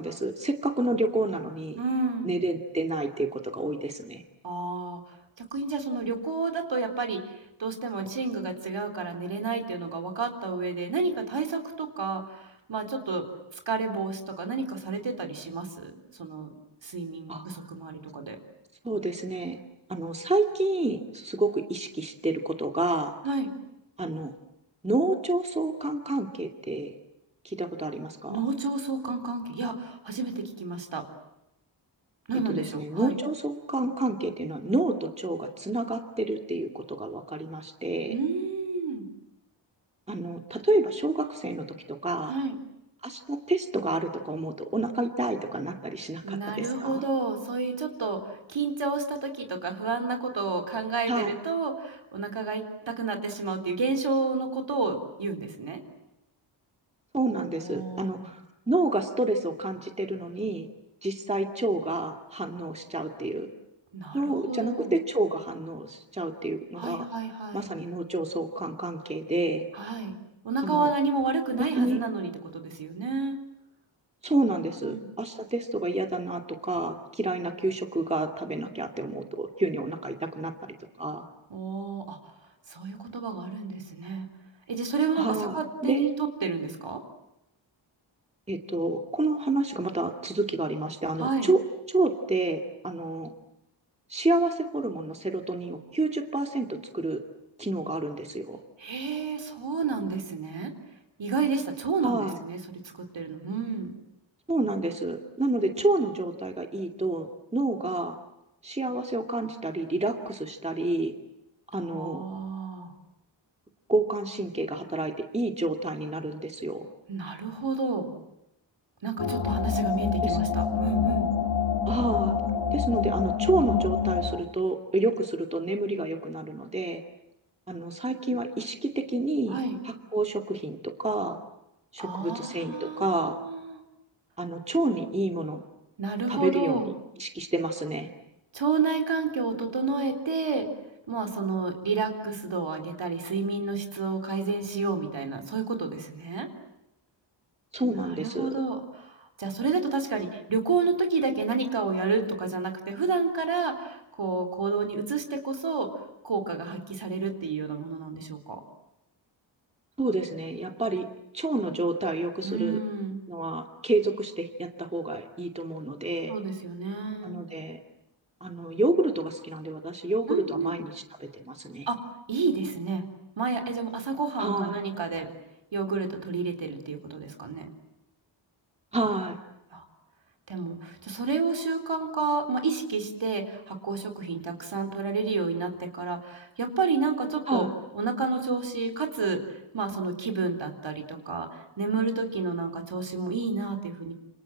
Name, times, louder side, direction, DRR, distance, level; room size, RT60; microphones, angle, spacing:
voice 1, 0.0-1.8 2.2-4.2 17.3-17.5 18.8-19.6 19.9-23.1 24.0-24.3 24.8-26.9 27.4-28.4 32.6-38.1 40.1-42.3 43.0-47.0 51.1-51.3 57.1-58.4 58.7-60.7 61.0-63.5 64.1-67.1 67.5-69.6 70.6-70.9 71.6-72.0 74.2-80.5 81.0-81.2 85.2-86.1 88.5-91.6 91.9-93.3 94.1-97.2 97.6-98.6 102.0-102.4 104.5-108.2 108.6-111.1 111.7-112.2 113.9-116.9 120.2-120.4 121.9-122.4 122.7-127.0 127.7-129.6 129.8-131.4 131.9-133.4 134.4-135.6 136.3-136.9 137.2-138.1 147.7-148.5 160.0-161.1 161.3-162.8 163.3-166.3 167.2-167.8 168.4-171.9 174.4-174.8 178.9-179.4 187.5-187.7, right 2 dB, 15° right, 3 dB, 2.3 m, -29 dB
voice 2, 1.8-2.3 4.4-5.0 5.4-7.2 7.6-13.3 13.7-15.9 16.2-16.5 16.8-18.4 23.2-23.5 28.3-31.0 32.3-33.1 38.1-39.1 42.3-42.6 46.2-55.8 57.6-58.3 63.9-64.9 66.8-67.7 69.8-70.2 70.4-73.4 74.8-75.1 81.5-82.2 82.7-84.3 84.7-87.0 91.2-91.5 98.8-100.7 101.2-102.6 103.0-103.9 111.9-112.9 117.1-118.1 119.0-121.3 129.5-129.8 132.0-133.8 136.0-136.9 138.5-140.7 141.1-146.5 147.9-148.8 149.1-155.9 156.2-158.6 162.4-163.2 166.3-167.4 170.3-170.8 171.9-172.0 172.3-173.0 173.4-175.3 175.7-177.7 179.7-179.8 180.5-187.7 187.9-189.4 189.7-191.5 191.8-194.1, right 4 dB, 70° right, 4 dB, 4.0 m, -30 dB
sound 1, 119.2-124.4, left 7 dB, 75° left, 2.4 m, -27 dB
28.0 x 27.0 x 7.6 m, 0.86 s
wide cardioid pair, 110°, 46 cm